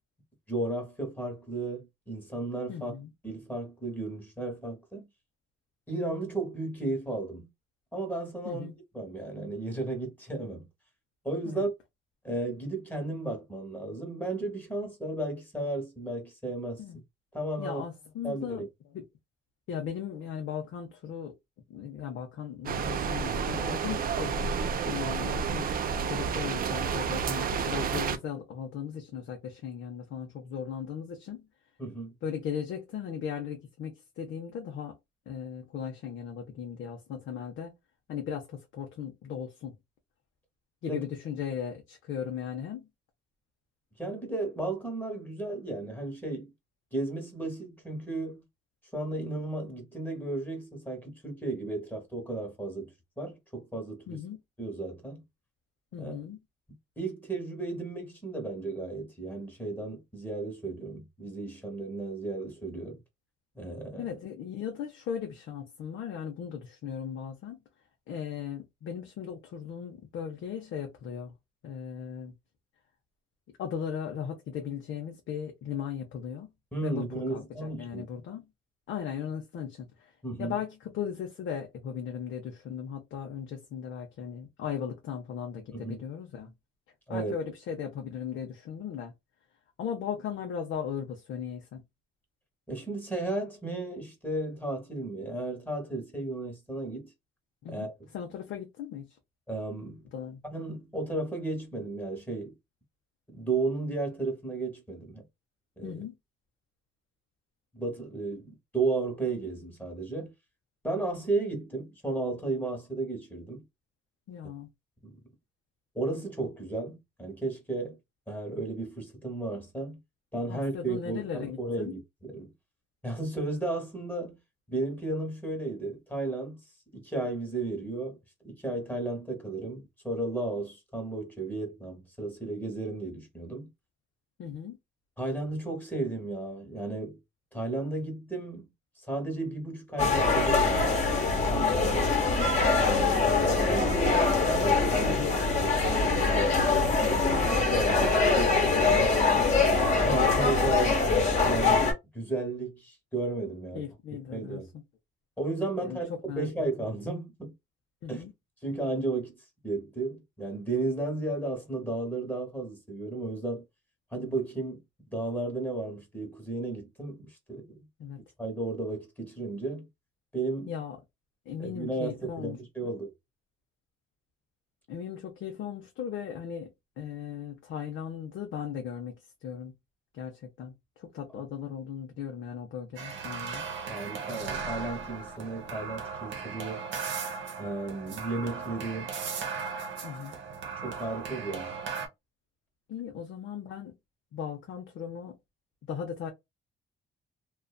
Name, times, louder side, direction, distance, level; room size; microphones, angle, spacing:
voice 1, 0.5-2.9 3.2-5.1 5.9-7.5 7.9-8.7 8.9-10.6 11.2-11.7 12.2-16.8 17.3-17.8 18.2-18.7 31.8-32.1 40.9-41.0 44.0-46.5 46.9-48.4 48.9-52.9 53.2-54.2 54.6-55.2 56.0-56.1 57.0-63.0 63.5-64.2 76.7-78.0 80.2-80.6 85.7-86.0 87.1-87.4 92.7-97.1 97.7-97.9 99.5-100.0 100.4-102.6 103.3-105.2 105.8-106.0 107.7-110.3 110.8-113.6 115.0-115.2 115.9-118.0 118.3-120.0 120.3-122.5 123.0-124.4 124.7-126.6 126.9-128.2 128.4-133.7 135.2-137.2 137.5-138.7 139.0-141.1 141.3-142.2 142.8-144.2 144.5-145.2 145.6-146.9 147.2-149.2 150.0-151.1 151.4-153.8 154.3-154.7 155.4-157.5 158.1-158.2 158.6-159.3 159.6-163.6 164.1-164.8 165.1-167.8 168.4-169.8 170.3-170.7 171.6-173.1 183.9-186.9 187.6-189.1 190.8-191.8, right 2 dB, 10° left, 1.1 m, -34 dB
voice 2, 2.7-3.1 8.4-8.7 11.4-11.6 16.8-17.0 17.6-18.6 18.9-19.0 19.7-21.3 21.7-24.3 24.9-25.7 26.1-31.4 32.2-35.0 35.3-37.7 38.1-39.7 40.8-42.9 54.1-54.4 55.9-56.4 64.0-67.6 68.1-71.3 71.6-72.3 73.6-76.5 76.8-77.0 77.3-78.4 78.9-80.1 80.4-86.5 87.1-89.1 89.8-91.8 97.6-99.1 100.1-100.4 105.8-106.1 114.3-114.7 120.5-121.8 134.4-134.8 145.0-145.4 153.7-154.6 155.8-156.0 156.3-156.5 158.0-158.3 168.0-168.2 170.7-171.0 171.5-172.9 174.9-176.7 177.0-179.2 179.4-179.7 180.1-183.6 190.0-190.3 192.9-193.9 194.3-195.4 195.9-196.3, left 8 dB, 75° left, 0.6 m, -37 dB
sound 1, 22.7-28.2, right 6 dB, 45° right, 0.4 m, -30 dB
sound 2, 140.0-151.9, left 4 dB, 35° left, 1.0 m, -24 dB
sound 3, 183.0-192.1, right 5 dB, 70° right, 0.8 m, -37 dB
2.5 x 2.3 x 2.3 m
cardioid pair, 90°, 20 cm